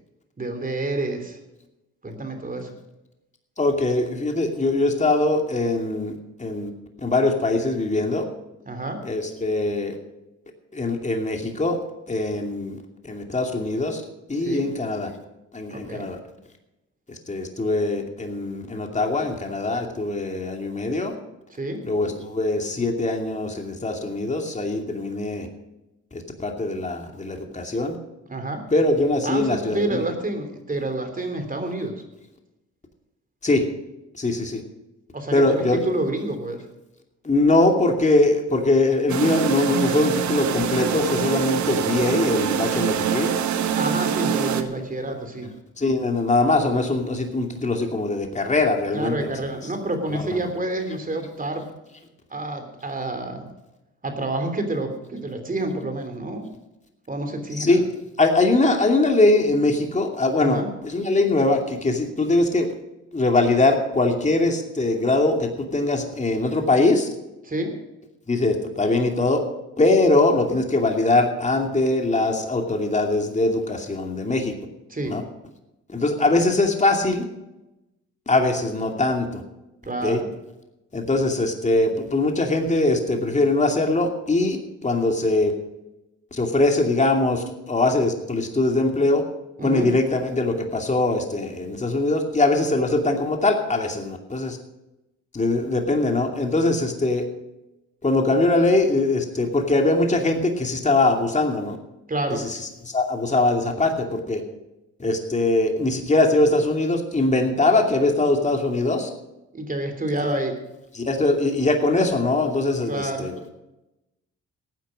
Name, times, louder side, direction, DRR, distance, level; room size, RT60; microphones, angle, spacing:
voice 1, 0.4-1.4 2.0-2.7 8.6-9.0 14.4-14.7 15.7-16.1 21.5-21.8 28.3-28.6 29.2-32.0 35.1-36.6 43.7-45.5 48.9-51.7 52.3-53.5 54.0-56.5 57.1-57.8 60.4-60.7 67.4-67.8 74.9-75.2 79.8-80.3 89.6-89.9 102.1-102.5 109.5-110.6 112.9-113.3, right 2 dB, 30° right, 6 dB, 3.2 m, -28 dB
voice 2, 3.6-6.7 7.0-8.2 9.0-10.0 10.7-11.8 12.1-12.8 13.0-14.0 14.3-15.1 15.5-16.2 17.1-21.2 21.8-25.5 26.1-28.0 28.7-30.0 33.4-33.6 34.1-34.6 35.3-35.8 37.2-43.3 44.7-44.8 45.8-49.3 50.1-50.4 57.6-57.9 58.2-62.7 63.1-67.1 68.3-69.4 69.8-74.5 75.0-75.2 75.9-77.2 78.3-79.4 80.0-80.2 80.9-85.5 86.3-89.2 89.6-94.6 95.3-97.2 98.0-101.8 102.3-102.6 102.9-104.4 105.0-109.1 110.9-113.3, left 2 dB, 25° left, 3 dB, 2.6 m, -22 dB
sound 1, 39.1-44.6, right 8 dB, 70° right, 1.2 m, -24 dB
15.0 x 9.2 x 6.3 m, 0.95 s
supercardioid pair, 70°, 29 cm